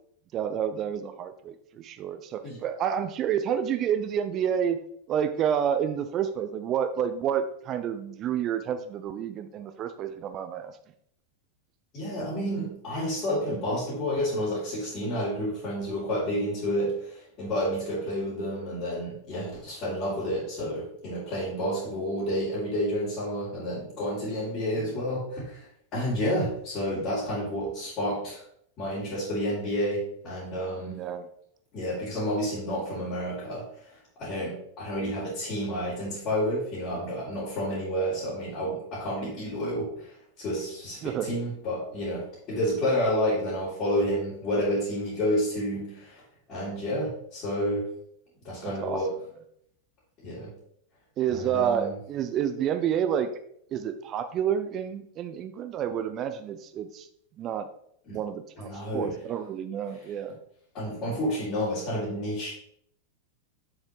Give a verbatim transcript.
That, that that was a heartbreak for sure. So, but I, I'm curious, how did you get into the N B A, like uh, in the first place? Like, what like what kind of drew your attention to the league in, in the first place? If you don't mind my asking. Yeah, I mean, I started playing basketball, I guess, when I was like sixteen. I had a group of friends who were quite big into it, invited me to go play with them, and then, yeah, just fell in love with it. So, you know, playing basketball all day, every day during summer, and then got into the N B A as well. And yeah, so that's kind of what sparked my interest for the N B A. And um, Yeah. yeah, because I'm obviously not from America, I don't I don't really have a team I identify with. You know, I'm, I'm not from anywhere, so I mean, I, won't- I can't really be loyal to a specific team. But you know, if there's a player I like, then I'll follow him, whatever team he goes to. And yeah, so that's kind That's of what, awesome. yeah. Is And uh um, is is the N B A like is it popular in in England? I would imagine it's it's not one of the top no, sports. I don't really know. Yeah. un- unfortunately, no, it's kind of a niche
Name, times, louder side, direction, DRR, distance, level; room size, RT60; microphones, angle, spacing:
voice 1, 0.3-4.8 5.1-10.7 30.9-31.3 41.0-41.3 48.6-49.0 51.2-53.3 53.7-57.1 57.4-57.7 58.1-60.3, right 9 dB, 30° right, 10 dB, 0.6 m, -29 dB
voice 2, 11.9-25.7 25.9-28.4 28.8-31.0 31.7-33.6 34.2-46.2 46.5-47.9 48.4-49.1 50.2-50.5 51.3-51.9 58.1-58.2 58.6-59.1 60.7-62.5, equal, 35° left, -10 dB, 3.3 m, -30 dB
7.5 x 6.3 x 3.1 m, 0.68 s
figure-of-eight pair, 90°, 0 cm